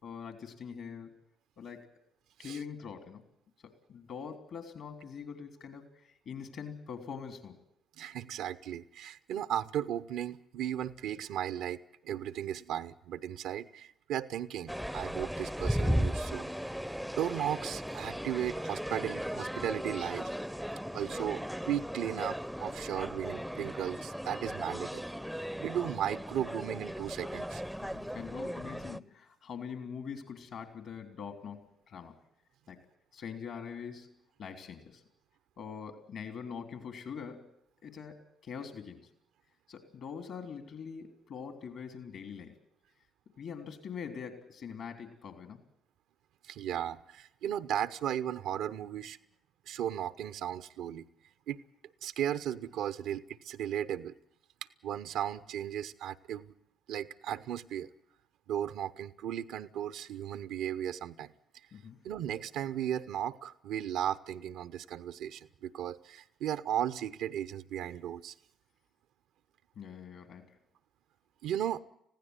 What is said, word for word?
or adjusting hair, or like clearing throat, you know. So door plus knock is equal to its kind of instant performance move. Exactly. You know, after opening, we even fake smile like everything is fine, but inside, we are thinking, I hope this person leaves soon. Door knocks activate hospitality, hospitality life. Also, quick cleanup of shirt win- wrinkles, that is magic. We do micro grooming in two seconds. And you know, imagine how many movies could start with a dog knock drama, like Stranger Arrives, life changes, or neighbor knocking for sugar. It's a chaos begins. So those are literally plot devices in daily life. We underestimate their cinematic power, you know. Yeah, you know, that's why even horror movies sh- show knocking sound slowly. It scares us because re- it's relatable. One sound changes at ev- like atmosphere. Door knocking truly contours human behavior sometimes. You know, next time we hear knock, we laugh thinking on this conversation because we are all secret agents behind doors. Yeah, yeah, you're right. You know,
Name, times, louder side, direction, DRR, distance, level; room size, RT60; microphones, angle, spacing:
voice 1, 0.0-1.1 1.6-1.9 2.4-3.2 3.6-5.9 6.2-7.6 27.8-32.2 32.7-32.8 33.1-34.1 34.4-35.0 35.6-37.5 37.8-39.1 39.7-42.6 43.4-45.6 61.7-62.0 69.7-70.6, left 6 dB, 60° left, 6 dB, 3.3 m, -43 dB
voice 2, 8.0-11.8 12.0-16.5 17.2-20.3 20.9-25.0 25.6-27.6 46.4-49.2 49.7-51.0 51.5-51.6 52.0-54.1 54.8-56.5 56.9-57.9 58.5-61.3 62.0-68.3 71.4-71.8, right 10 dB, 70° right, 13 dB, 0.8 m, -36 dB
sound 1, 14.7-29.0, equal, ahead, 0.7 m, -36 dB
19.5 x 16.0 x 9.7 m, 0.77 s
hypercardioid pair, 45°, 0 cm